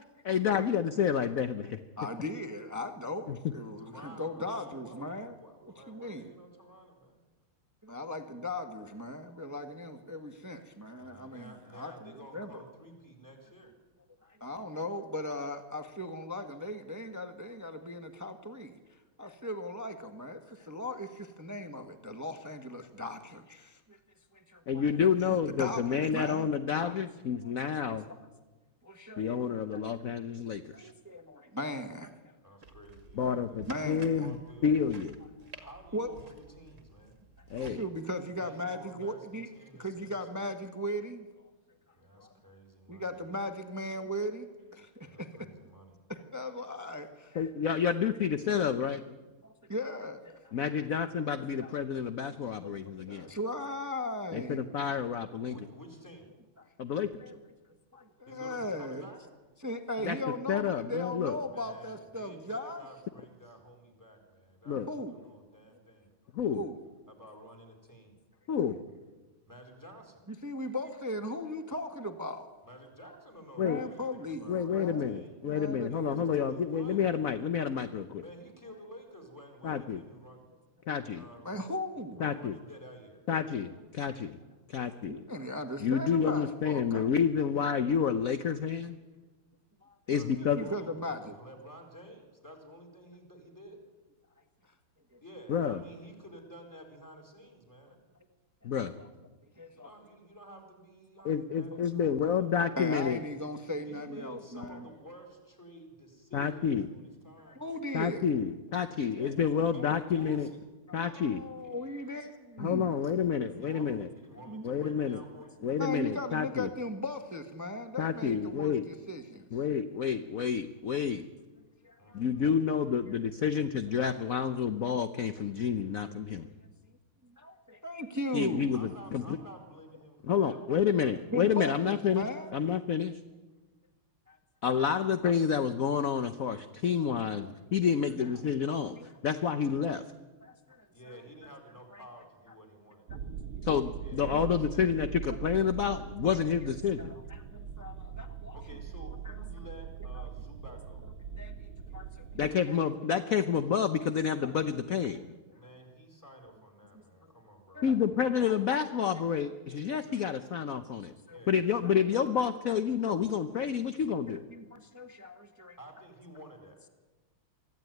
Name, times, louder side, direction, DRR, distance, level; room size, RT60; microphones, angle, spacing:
voice 1, 0.2-1.8 3.3-3.4 24.7-28.1 29.2-30.9 33.2-34.3 34.6-35.2 37.5-37.8 47.3-49.1 50.5-53.3 54.3-55.5 56.8-57.2 60.0-60.2 60.5-61.4 64.7-64.9 66.3-66.6 68.5-68.8 73.6-73.8 74.5-78.2 79.6-80.0 80.9-81.2 82.2-82.5 83.3-84.4 84.7-85.2 85.8-89.0 90.1-90.6 95.5-95.8 98.6-99.0 101.2-103.2 106.3-106.9 107.9-110.5 110.9-111.4 112.6-114.1 114.6-115.2 115.6-116.7 118.0-118.8 119.5-121.3 122.1-126.5 128.3-129.4 130.3-132.3 132.5-133.2 134.6-139.0 139.2-140.0 143.6-147.1 152.3-155.2 157.8-161.1 161.5-164.4, left 7 dB, 60° left, 10 dB, 0.9 m, -29 dB
voice 2, 2.0-5.3 5.6-6.3 7.8-12.6 14.2-18.8 19.2-24.0 24.3-24.9 25.5-26.5 27.8-28.2 28.8-29.8 30.7-32.1 33.2-33.3 33.7-34.3 35.9-36.1 37.7-39.5 39.8-41.3 42.2-42.3 42.9-44.5 44.7-45.5 46.1-47.5 49.4-50.6 51.6-51.7 52.4-54.6 57.2-57.4 57.9-59.1 59.6-62.8 64.9-65.1 66.5-66.7 68.6-68.8 70.3-72.5 73.6-75.1 75.4-76.5 81.4-82.2 85.1-87.2 89.8-89.9 90.5-91.3 95.1-95.2 98.6-99.1 99.6-99.9 101.7-101.8 102.8-104.8 107.5-108.2 111.0-113.0 114.5-114.7 115.8-119.5 121.8-122.2 127.4-128.8 130.5-130.7 131.3-132.5 134.3-134.4 137.0-137.1 137.4-137.5 138.2-138.3 138.9-139.1 140.4-140.9 141.9-142.0 145.2-145.4 145.9-146.0 147.0-148.6 150.2-150.3 151.4-152.8 154.4-154.5 157.7-158.0 160.1-160.2 161.3-161.4 161.8-162.2 164.3-165.8, left 1 dB, 10° right, 7 dB, 0.9 m, -38 dB
voice 3, 3.7-7.2 10.3-13.7 14.2-14.8 32.4-34.7 35.4-37.2 38.4-40.4 41.9-43.2 45.0-46.0 55.5-56.3 56.9-57.0 58.3-59.2 61.4-66.1 67.1-68.2 69.5-70.2 70.7-70.8 72.6-75.4 75.9-77.1 78.2-80.5 81.1-81.7 82.2-83.3 84.7-85.0 90.1-93.8 95.2-98.0 99.7-102.4 103.8-108.4 109.2-109.4 109.7-110.6 111.8-112.3 112.8-115.6 116.1-116.2 122.0-122.5 128.7-131.2 140.9-143.0 144.0-145.0 148.5-151.0 155.5-157.8 161.3-161.8 164.8-165.0 165.8-166.9, equal, 10° left, 4 dB, 4.2 m, -52 dB
sound 1, 32.6-37.8, right 3 dB, 40° right, 1.9 m, -52 dB
sound 2, 143.1-152.5, right 7 dB, 90° right, 1.8 m, -41 dB
24.5 x 15.0 x 9.3 m, 1.2 s
omnidirectional pair, 2.4 m